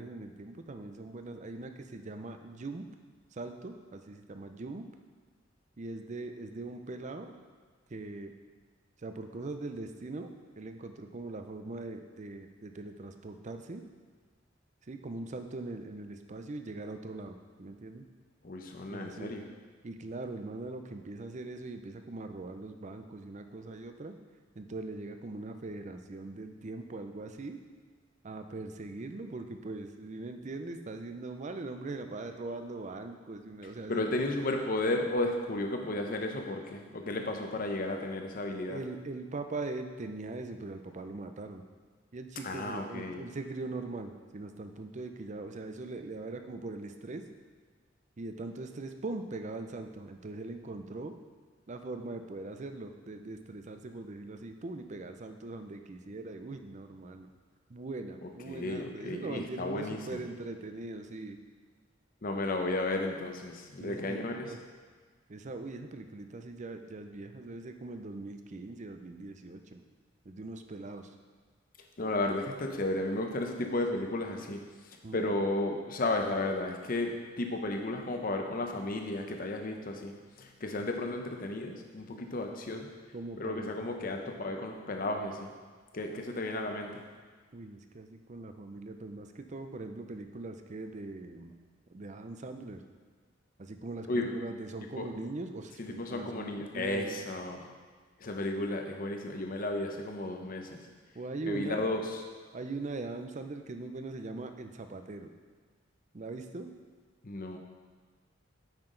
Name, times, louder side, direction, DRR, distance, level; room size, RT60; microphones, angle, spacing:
voice 1, 0.0-2.9 3.3-4.9 5.8-7.4 7.9-8.3 9.0-13.8 14.9-18.1 18.9-19.3 19.8-24.1 24.6-27.6 28.2-34.1 38.7-41.6 42.1-47.2 48.2-51.1 51.7-57.3 57.7-61.4 63.8-64.6 65.3-69.8 70.2-71.1 75.0-75.3 80.8-80.9 82.7-82.8 83.1-84.4 87.5-91.5 91.9-92.8 93.6-97.3 101.1-101.8 102.5-105.3 106.1-106.7, right 2 dB, 40° right, 7 dB, 0.5 m, -41 dB
voice 2, 18.4-19.5 33.9-38.8 42.4-43.2 58.2-60.2 62.2-64.5 72.0-74.6 75.1-80.1 80.4-82.9 83.4-85.5 85.9-87.0 94.1-94.3 94.9-95.1 95.8-97.7 98.2-100.9 101.4-102.2 107.2-107.6, left 2 dB, 45° left, 3 dB, 0.8 m, -33 dB
8.9 x 5.8 x 3.9 m, 1.5 s
head